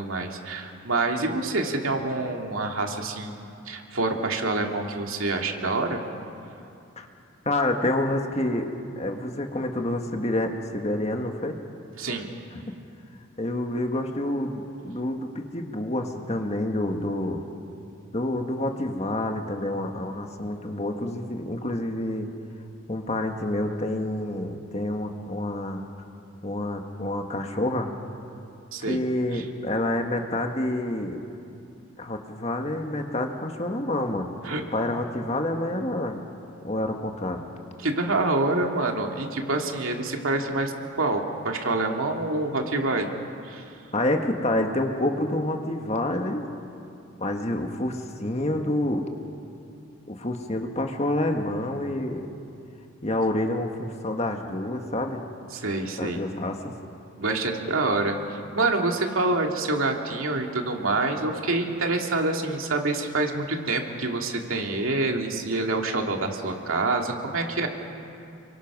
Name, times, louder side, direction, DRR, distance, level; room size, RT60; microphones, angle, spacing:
voice 1, 0.0-6.0 12.0-12.3 28.7-29.0 29.3-29.4 34.4-34.6 37.8-43.1 43.4-43.7 55.5-56.2 57.2-67.7, right 2 dB, 75° right, 2 dB, 2.4 m, -27 dB
voice 2, 7.4-11.6 13.4-17.4 18.1-22.3 22.9-25.8 26.4-27.9 28.9-31.2 32.0-34.3 34.7-36.2 36.6-37.5 43.9-46.5 47.2-49.0 50.1-52.2 53.0-55.3 56.0-56.7, left 1 dB, 30° left, 3 dB, 1.6 m, -28 dB
30.0 x 23.5 x 6.1 m, 2.6 s
head